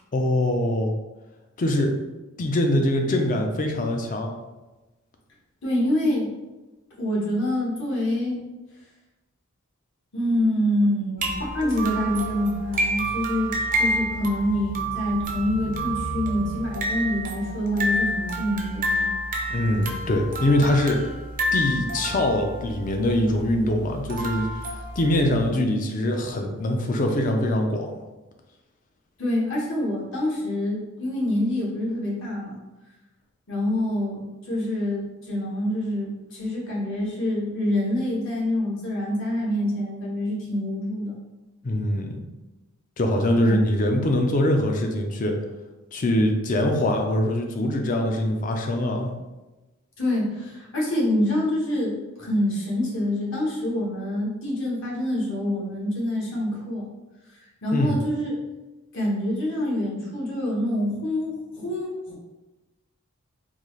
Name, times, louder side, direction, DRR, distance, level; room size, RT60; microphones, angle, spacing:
voice 1, 0.1-0.9 1.6-1.9 2.4-4.3 19.5-21.0 21.5-24.5 25.0-28.0 41.6-42.2 43.0-45.4 45.9-49.1 57.7-58.0, left 1 dB, 35° left, 3 dB, 0.4 m, -23 dB
voice 2, 5.6-6.3 7.0-8.4 10.1-13.5 13.8-19.1 29.2-32.6 33.5-41.2 43.4-43.6 50.0-56.8 57.6-58.3 58.9-62.2, left 1 dB, 55° left, -5 dB, 1.1 m, -26 dB
sound 1, 11.2-25.5, right 1 dB, 35° right, 0.4 m, -29 dB
3.8 x 2.3 x 3.1 m, 1.1 s
head